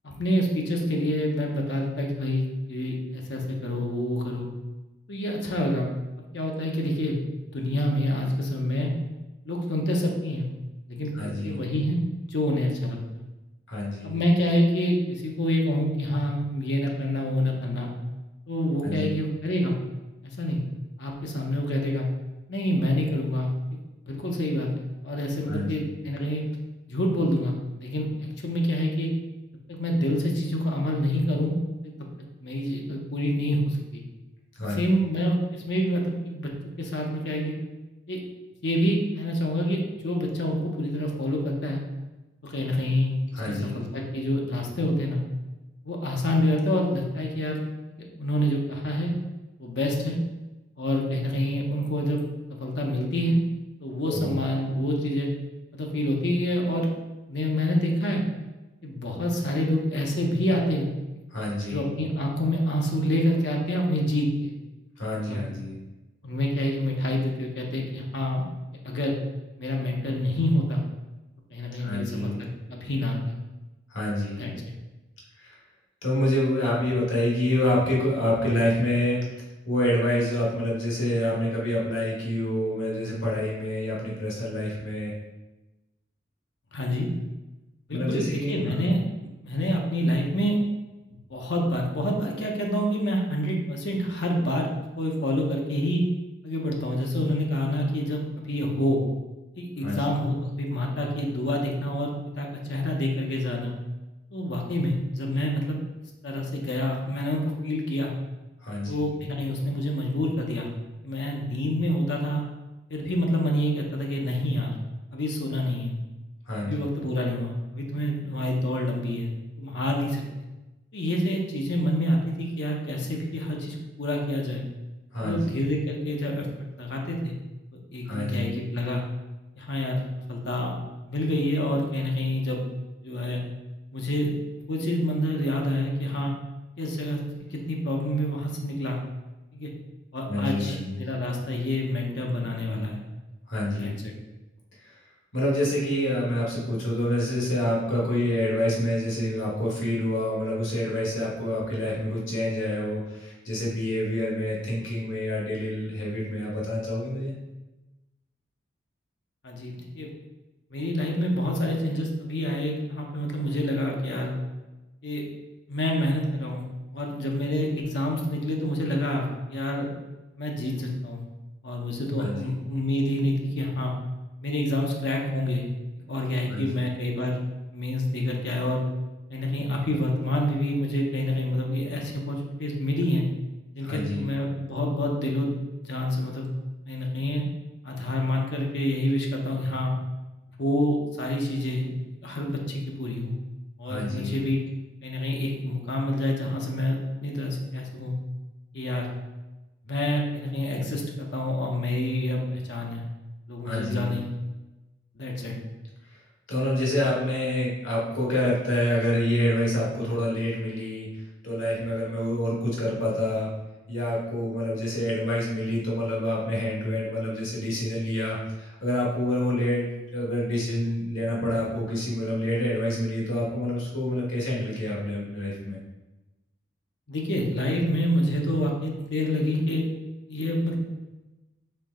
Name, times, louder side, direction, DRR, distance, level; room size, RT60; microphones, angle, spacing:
voice 1, 0.0-4.5 5.1-5.9 6.3-7.2 7.5-8.9 9.5-10.5 10.9-12.0 12.3-13.0 14.0-17.9 18.5-19.8 20.2-20.6 21.0-22.1 22.5-23.5 24.1-24.7 25.0-26.4 26.9-29.1 29.7-31.6 31.8-31.9 32.4-34.0 34.8-36.5 36.8-37.5 38.1-38.2 38.6-41.8 42.4-45.2 45.8-47.6 48.2-49.1 49.6-50.2 50.8-52.2 52.5-53.4 53.8-55.3 55.7-56.9 57.3-58.2 58.8-60.9 61.7-64.5 65.3-65.4 66.2-68.4 68.8-69.1 69.6-70.8 71.5-72.3 72.7-73.4 74.4-74.5 86.7-87.1 87.9-89.0 89.4-90.6 91.3-94.7 95.0-96.0 96.4-99.0 99.6-102.1 102.4-103.7 104.3-105.8 106.2-108.1 108.9-110.7 111.0-112.4 112.9-114.7 115.1-115.9 116.6-119.3 119.6-120.2 120.9-124.6 125.2-126.5 126.8-127.3 127.7-129.0 129.6-130.0 130.3-130.7 131.0-132.6 133.0-133.4 133.9-134.3 134.7-136.3 136.8-139.0 139.5-139.7 140.1-143.0 143.8-144.1 159.4-160.1 160.7-164.3 165.0-165.2 165.7-166.6 166.9-169.9 170.4-171.2 171.6-173.9 174.4-175.6 176.1-177.4 177.7-178.8 179.3-183.2 183.8-185.5 185.8-186.5 186.9-187.4 187.8-189.9 190.6-191.9 192.2-193.3 193.8-194.6 195.0-198.1 198.7-199.1 199.8-203.0 203.5-204.3 205.1-205.5 227.1-229.9 230.3-230.8, left 1 dB, 60° left, 0 dB, 0.7 m, -27 dB
voice 2, 11.1-11.6 13.7-14.2 18.8-19.2 25.5-25.8 34.5-34.8 43.3-43.8 54.1-54.3 61.3-61.9 65.0-65.7 71.8-72.4 73.9-74.5 75.4-75.5 76.0-85.1 87.9-88.8 99.8-100.2 108.6-109.1 116.5-116.9 125.1-125.6 128.1-128.5 140.3-141.0 143.5-143.9 144.8-144.9 145.3-157.3 172.2-172.5 176.5-176.8 183.8-184.3 193.9-194.4 203.6-204.2 206.5-213.5 213.9-219.8 220.1-225.8, left 1 dB, 85° left, -3 dB, 1.3 m, -27 dB
4.4 x 3.2 x 3.6 m, 1.0 s
head